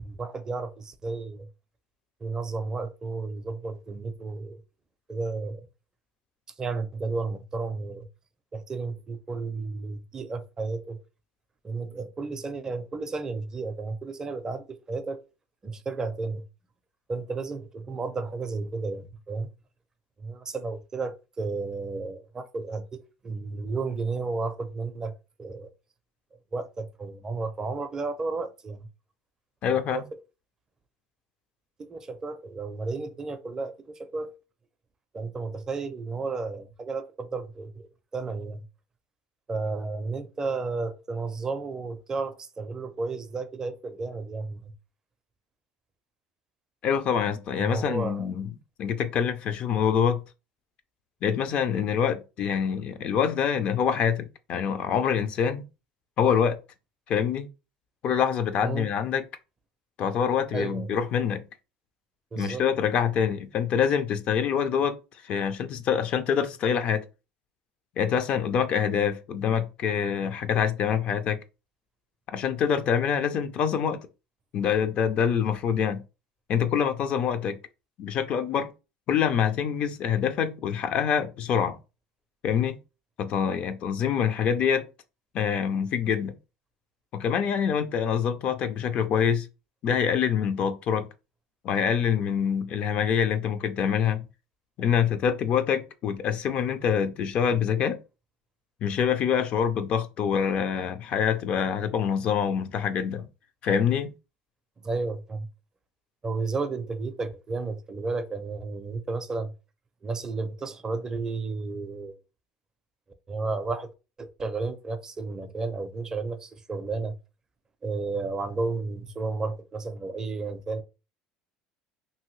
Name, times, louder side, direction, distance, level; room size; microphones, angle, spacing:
voice 1, 0.0-1.5 2.2-4.6 5.1-5.7 6.6-8.1 8.5-11.0 11.6-15.2 15.6-16.4 17.1-19.5 20.2-25.1 25.4-25.7 26.5-28.9 29.9-30.0 31.8-34.3 35.1-38.6 39.5-44.7 47.6-48.3 58.6-58.9 60.5-60.9 62.3-62.6 104.8-105.5 106.2-109.5 110.0-112.2 113.3-113.9 114.2-117.2 117.8-120.8, right 3 dB, 25° right, 0.4 m, -32 dB
voice 2, 29.6-30.0 46.8-48.5 48.8-50.2 51.2-55.6 56.2-56.6 57.1-57.5 58.0-59.2 60.0-61.4 62.4-65.0 65.2-67.0 68.0-71.4 72.3-74.0 74.5-76.0 76.5-77.6 78.0-78.7 79.1-81.8 82.4-82.8 83.2-84.9 85.3-86.4 87.1-89.5 89.8-91.1 91.6-94.2 94.8-98.0 98.8-103.3 103.6-104.1, left 7 dB, 50° left, 0.4 m, -25 dB
2.7 x 2.7 x 3.0 m
supercardioid pair, 120°, 3 cm